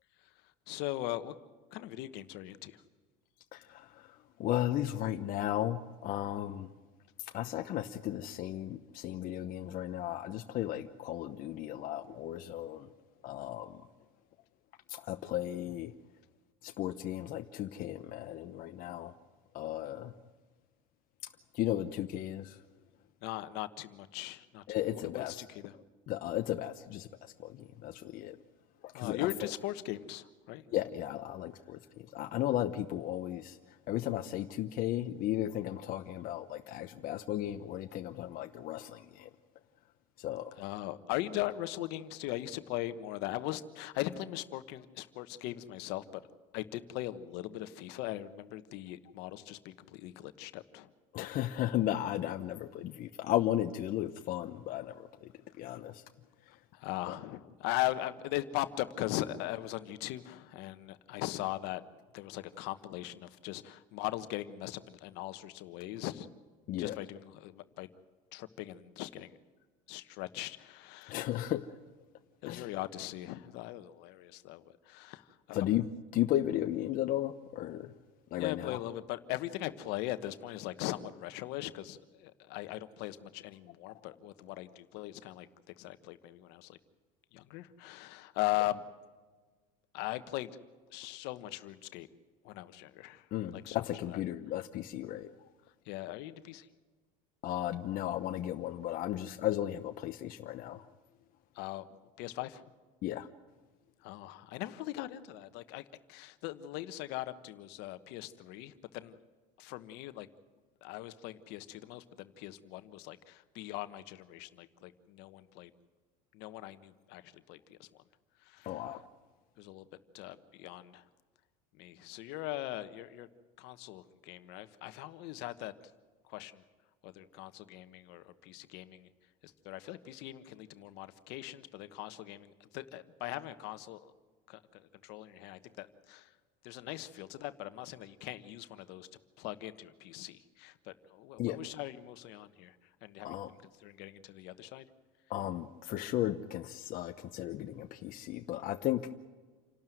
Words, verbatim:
So, uh, what kind of video games are you into? Well, at least right now, um, I say I kind of stick to the same same video games right now. I just play like Call of Duty a lot, Warzone. Um, I play sports games like two K and Madden right now. Uh, do you know what two K is? Not, not too much. Not too. It, it's a What, what's bas- two K though? the, uh, it's a bas- just a basketball game. That's really it. Because Uh, I you're into feel sports games, right? Yeah, yeah, I, I like sports games. I, I know a lot of people always, every time I say two K, they either think I'm talking about like the actual basketball game or they think I'm talking about like the wrestling game. So, Uh, are you into wrestling games too? I used to play more of that. I was, I didn't play much sport game, sports games myself, but I did play a little bit of FIFA. I remember the models just being completely glitched out. nah, I, I've never played FIFA. I wanted to, it looked fun, but I never played it to be honest. Uh, I, I, it popped up because I was on YouTube and I saw that there was like a compilation of just models getting messed up in, in all sorts of ways, just Yeah. by doing by tripping and just getting stretched. It was very odd to see. I thought it was hilarious though, but So do you do you play video games at all, or like yeah, I right play a now? little bit. But everything I play at this point is like somewhat retro-ish because I, I don't play as much anymore. But with what I do play, it's kind of like things that I played maybe when I was like younger. Um, I played so much RuneScape when I was younger, like so That's a much of that. computer. That's P C, right? Yeah, are you into P C? Uh, no, I want to get one, but I'm just I just only have a PlayStation right now. Uh, P S five? Yeah. Oh, I never really got into that. Like, I, I the, the latest I got up to was uh, P S three, but then for me, like, I was playing P S two the most, but then P S one was like beyond my generation. Like, like no one played, no one I knew actually played P S one. Oh wow. It was a little bit uh, beyond me. So you're a you're you're a console gamer. I've I've always had that question whether console gaming or, or P C gaming is better. I feel like P C gaming can lead to more modifications, but then console gaming, th- uh, by having a console co- co- controller in your hand, I think that there's a nice feel to that. But I'm not saying that you can't use one of those to plug into a P C. But wh- wh- Yeah. which side are you mostly on here? And have you been considering getting into the other side? Um, for sure, can uh, consider getting a P C, but I think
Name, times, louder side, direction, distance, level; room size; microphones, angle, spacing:
voice 1, 0.7-1.3 1.7-2.8 23.2-24.6 24.9-25.7 28.9-30.6 40.6-46.2 46.5-50.9 56.7-61.8 62.1-66.3 66.8-67.9 68.3-69.4 69.9-71.3 72.4-75.6 78.4-86.8 87.3-88.8 89.9-90.6 90.9-92.1 92.4-93.3 93.5-93.8 95.8-96.7 101.5-101.8 102.2-102.6 104.0-109.2 109.6-110.3 110.8-115.7 116.3-117.9 118.4-118.7 119.6-119.8 120.1-121.0 121.8-123.3 123.6-125.7 126.3-126.6 127.0-129.1 129.4-134.1 134.5-136.3 136.6-139.1 139.4-142.7 143.0-143.4 143.8-144.9, left 15 dB, 70° left, 1.3 m, -40 dB
voice 2, 3.5-6.7 7.2-12.9 13.2-13.8 14.9-15.9 16.6-19.1 19.5-20.1 21.5-22.6 24.7-25.4 26.1-28.4 28.8-29.5 30.7-39.3 40.2-40.6 51.1-55.3 55.6-56.0 56.4-56.6 57.1-57.2 66.7-67.0 71.1-71.7 72.4-72.7 75.5-75.9 76.1-77.9 78.3-78.8 93.3-95.3 97.4-100.9 103.0-103.3 118.6-119.0 141.4-141.6 143.2-143.5 145.3-149.1, left 13 dB, 50° left, 0.9 m, -35 dB
28.0 x 12.5 x 9.3 m
supercardioid pair, 105°, 18 cm